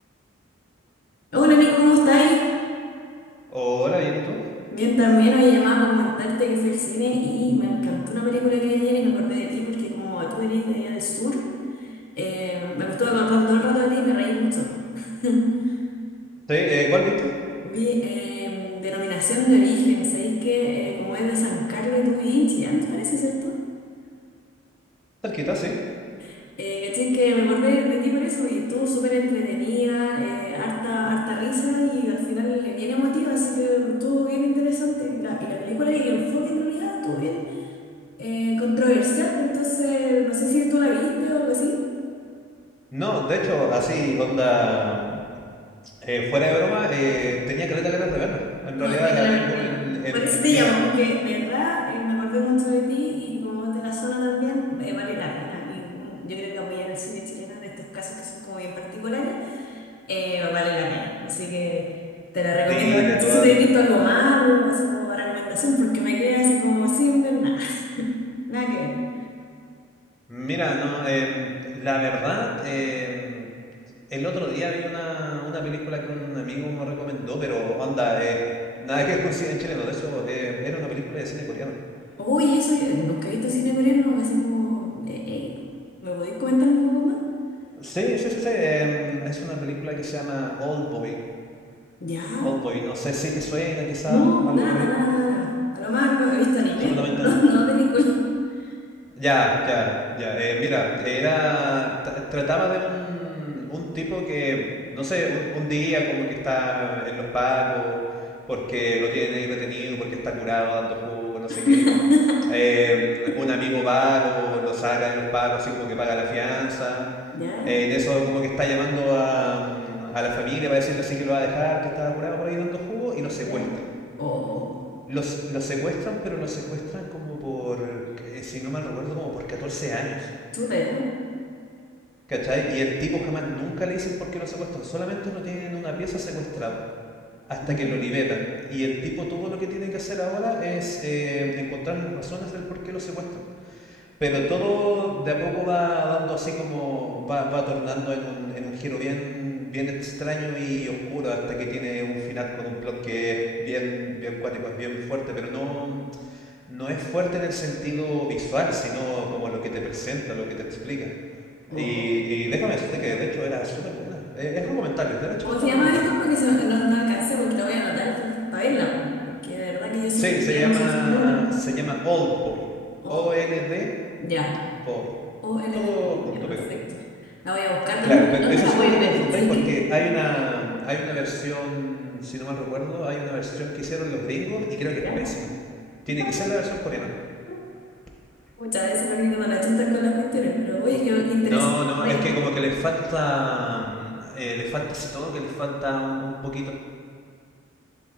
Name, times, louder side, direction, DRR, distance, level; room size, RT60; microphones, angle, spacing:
voice 1, 1.3-2.5 4.7-11.4 12.2-15.6 17.6-23.6 26.2-37.5 38.2-41.8 48.8-49.8 50.1-59.8 60.1-61.9 62.3-68.2 68.5-69.0 82.2-85.6 86.0-87.2 92.0-92.5 94.1-98.2 111.5-112.4 117.3-117.7 123.4-123.7 124.2-124.8 130.5-131.1 137.7-137.9 161.7-162.1 165.4-171.4 173.0-173.2 174.2-174.6 175.4-176.8 177.4-179.7 185.0-185.2 187.5-187.6 188.6-191.7 192.0-192.3, left 2 dB, 45° left, 0 dB, 0.6 m, -22 dB
voice 2, 3.5-4.4 16.5-17.3 25.2-25.8 42.9-45.2 46.0-50.7 62.7-63.5 70.3-73.5 74.1-78.4 78.8-81.7 87.8-91.2 92.4-94.9 96.8-97.3 99.2-108.0 108.5-111.8 112.5-117.1 117.6-123.8 125.1-130.3 132.3-136.8 137.5-143.4 143.7-156.1 156.3-161.1 161.7-166.1 170.1-172.6 173.1-173.9 174.9-175.1 175.7-176.7 178.0-185.5 186.1-187.1 191.5-196.7, equal, ahead, -2 dB, 0.7 m, -26 dB
11.0 x 3.8 x 3.8 m, 2.2 s
head